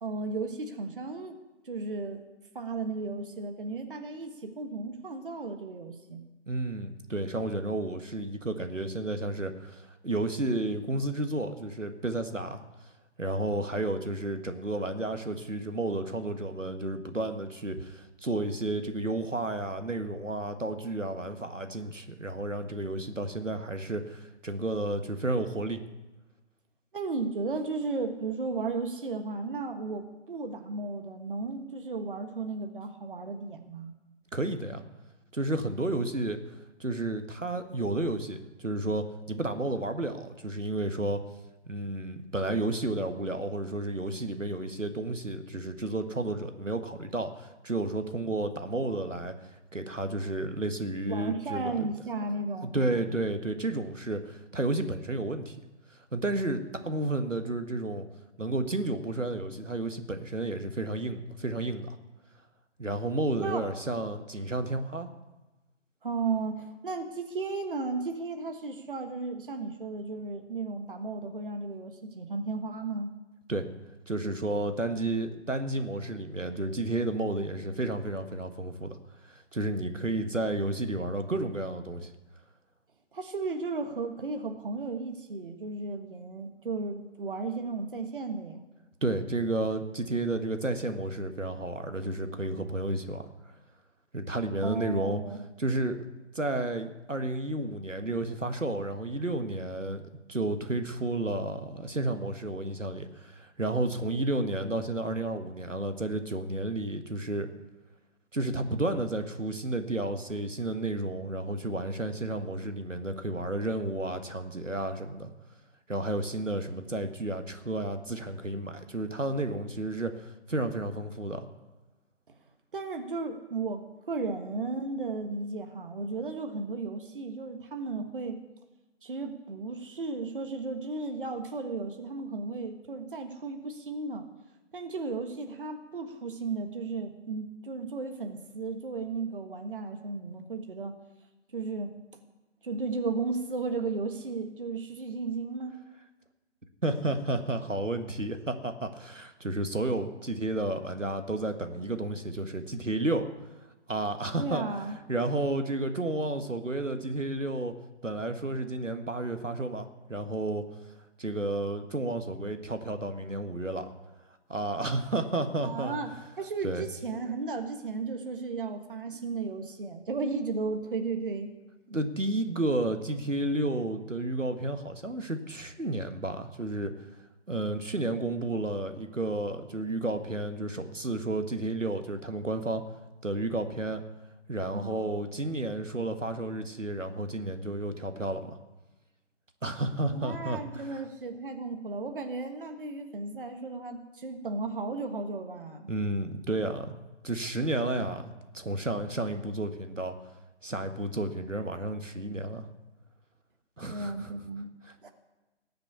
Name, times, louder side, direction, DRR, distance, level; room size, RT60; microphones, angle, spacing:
voice 1, 0.0-1.4 1.6-2.2 2.5-6.2 26.9-33.9 51.1-53.1 63.4-63.6 66.0-73.1 83.1-88.6 94.6-95.4 122.7-128.4 129.0-134.3 134.7-140.9 141.5-142.0 142.6-145.8 154.4-155.0 165.6-171.5 184.7-185.1 190.1-195.9 203.9-204.7 205.0-205.1, right 3 dB, 45° right, 6 dB, 1.4 m, -34 dB
voice 2, 6.5-12.6 13.2-25.8 34.3-34.8 35.3-36.4 36.8-41.2 41.7-49.3 49.7-51.9 52.7-55.5 55.9-58.1 58.4-62.0 62.8-65.1 73.5-73.7 74.1-79.0 79.2-82.1 89.0-93.3 94.1-95.2 95.6-96.1 96.3-100.0 100.3-107.5 108.3-115.3 115.9-121.5 146.8-153.3 153.9-154.6 155.1-157.7 158.0-160.6 161.2-163.9 164.5-166.0 166.6-166.9 171.9-176.9 177.5-182.8 183.2-184.0 184.5-188.6 189.6-191.0 195.9-197.0 197.2-200.2 200.6-202.7 203.8-204.3 204.8-204.9, right 2 dB, 85° right, 7 dB, 1.6 m, -31 dB
18.0 x 6.8 x 8.3 m, 1.1 s
figure-of-eight pair, 150°, 37 cm